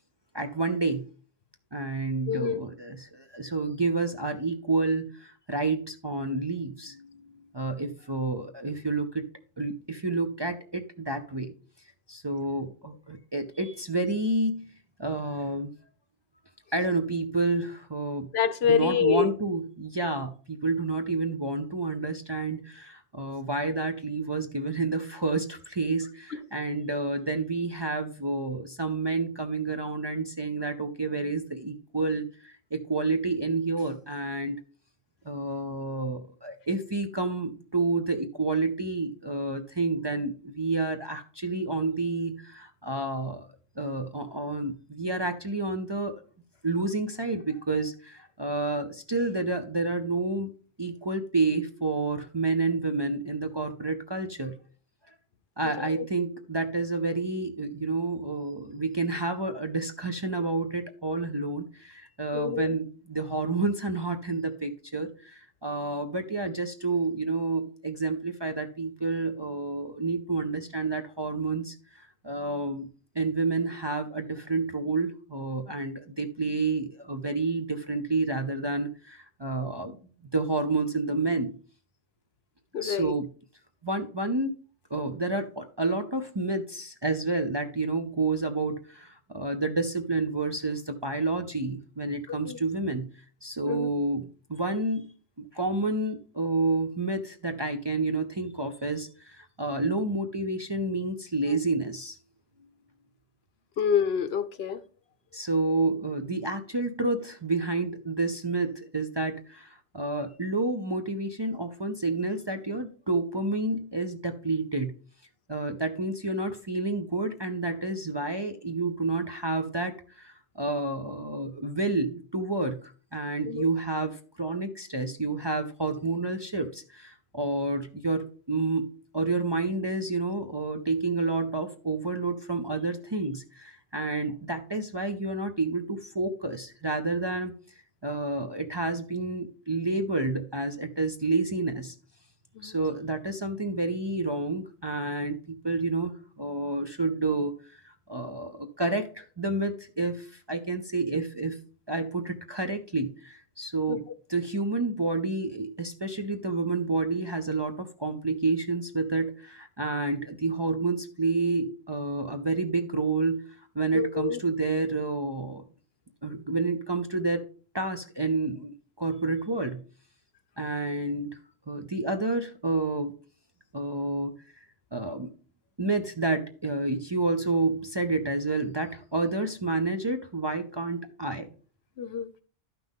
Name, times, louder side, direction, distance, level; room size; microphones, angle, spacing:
voice 1, 0.3-1.0 1.7-7.1 7.5-9.3 9.6-11.5 12.1-14.7 15.0-15.7 16.7-18.3 18.7-34.6 35.2-43.5 43.8-46.2 46.6-50.5 50.8-54.5 55.6-72.9 73.1-80.0 80.3-81.5 82.8-83.3 83.8-84.5 84.9-93.1 93.4-95.1 95.4-102.2 105.3-114.9 115.5-137.6 138.0-141.9 142.6-147.5 148.1-151.6 151.9-154.0 154.3-163.5 163.7-165.6 166.2-167.5 167.7-169.8 170.6-171.4 171.7-173.1 173.7-174.3 174.9-175.3 175.8-181.5, right 3 dB, 30° right, 0.6 m, -29 dB
voice 2, 2.3-2.7 18.3-19.3 26.3-26.4 55.6-56.0 62.3-62.8 82.7-83.2 92.3-92.6 93.7-93.9 101.5-101.6 103.8-104.8 123.4-123.7 142.5-142.8 153.9-154.0 163.9-164.4 182.0-182.3, left 7 dB, 70° left, 0.9 m, -27 dB
12.0 x 5.9 x 3.6 m
omnidirectional pair, 1.2 m